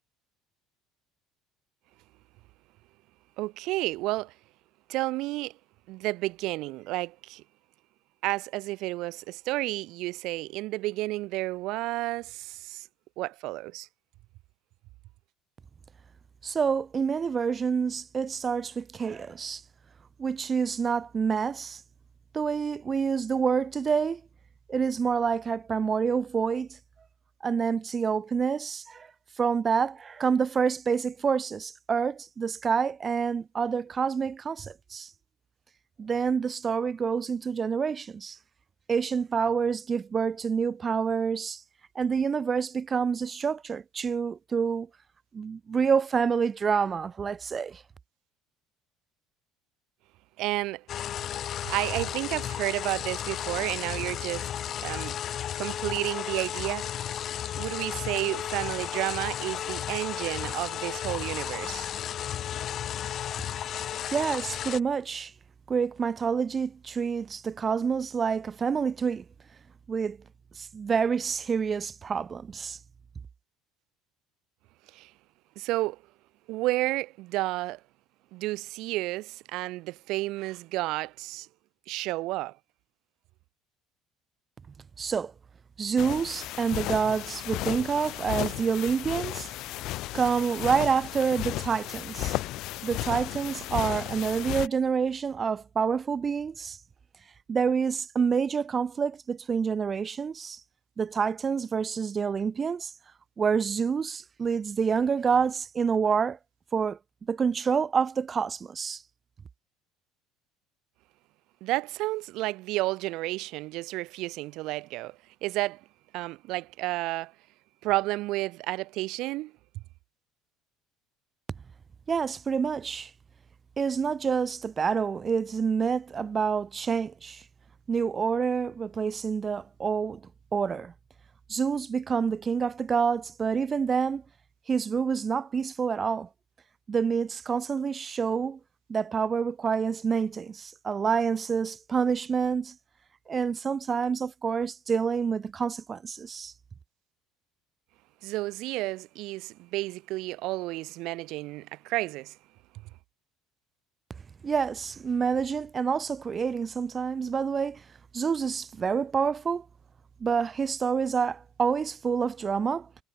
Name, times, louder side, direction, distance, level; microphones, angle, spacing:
voice 1, 3.4-4.3 4.9-5.5 5.9-7.4 8.2-12.9 13.2-13.9 50.4-50.8 51.7-54.5 54.8-55.2 55.6-57.1 57.6-61.9 74.9-75.1 75.5-76.0 76.5-77.8 78.3-81.5 81.9-82.5 111.6-115.8 116.1-117.3 117.8-119.5 148.2-152.4, right 19 dB, 65° right, 3.2 m, -31 dB
voice 2, 16.4-19.6 20.2-21.8 22.3-24.2 24.7-26.7 27.4-29.1 29.4-35.1 36.0-38.4 38.9-41.6 42.0-44.9 45.3-47.8 64.1-65.3 65.7-69.2 69.9-70.2 70.6-72.8 85.0-85.3 85.8-89.5 90.1-92.3 92.8-96.8 97.5-100.6 101.0-102.9 103.4-106.4 106.7-107.0 107.3-109.0 122.1-123.1 123.8-127.4 127.9-130.2 130.5-130.9 131.5-134.2 134.7-136.3 136.9-138.6 138.9-142.7 143.3-146.5 154.4-157.8 158.1-159.6 160.2-162.9, right 6 dB, 25° right, 2.1 m, -27 dB
sound 1, 50.9-64.8, left 10 dB, 40° left, 2.1 m, -34 dB
sound 2, 86.0-94.7, left 17 dB, 60° left, 3.1 m, -34 dB
cardioid pair, 145°, 0 cm